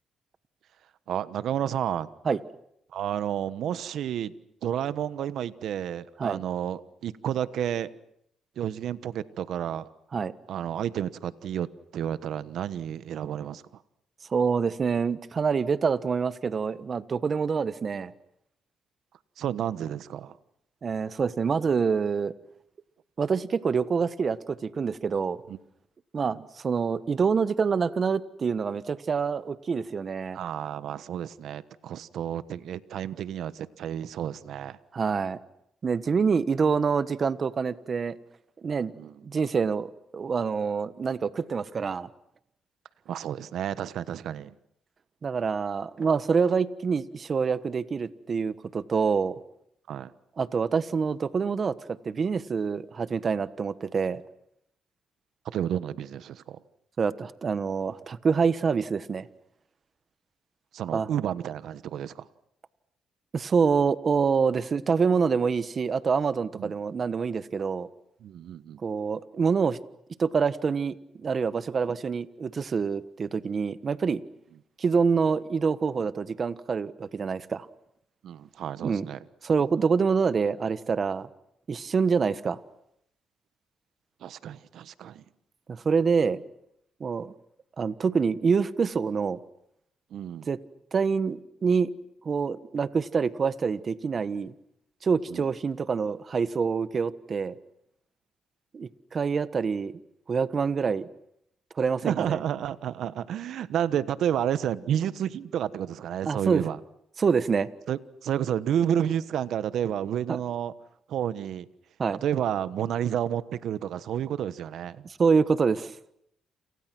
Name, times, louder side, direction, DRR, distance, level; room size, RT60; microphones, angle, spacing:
voice 1, 1.1-2.1 2.9-4.3 4.6-7.9 8.6-9.9 10.5-13.6 19.4-20.4 25.5-25.6 26.2-26.4 30.3-34.8 39.0-39.3 43.1-44.5 49.9-50.1 55.4-56.6 60.7-62.3 66.6-66.7 68.2-68.8 78.2-79.2 84.2-85.2 90.1-90.5 95.3-95.5 102.0-106.8 107.9-110.7 111.1-111.7 112.2-115.1, right 10 dB, 70° right, 14 dB, 1.2 m, -31 dB
voice 2, 14.3-18.1 20.8-22.3 23.2-25.4 26.1-26.4 26.6-30.4 34.9-35.4 35.8-38.2 38.6-38.9 39.2-42.1 45.2-49.3 50.4-54.2 57.0-59.3 60.9-61.1 63.3-67.9 68.8-69.8 70.2-74.2 74.8-77.7 78.8-79.1 79.4-81.3 81.7-82.6 85.7-86.4 87.0-87.3 87.8-89.4 90.5-90.6 90.9-91.9 92.2-94.5 95.0-97.5 98.7-100.0 100.3-101.1 101.8-102.4 106.2-106.6 107.2-107.7 112.0-112.2 115.0-115.9, right 5 dB, 40° right, 14 dB, 1.3 m, -26 dB
30.0 x 28.0 x 6.2 m, 0.74 s
cardioid pair, 90°, 0 cm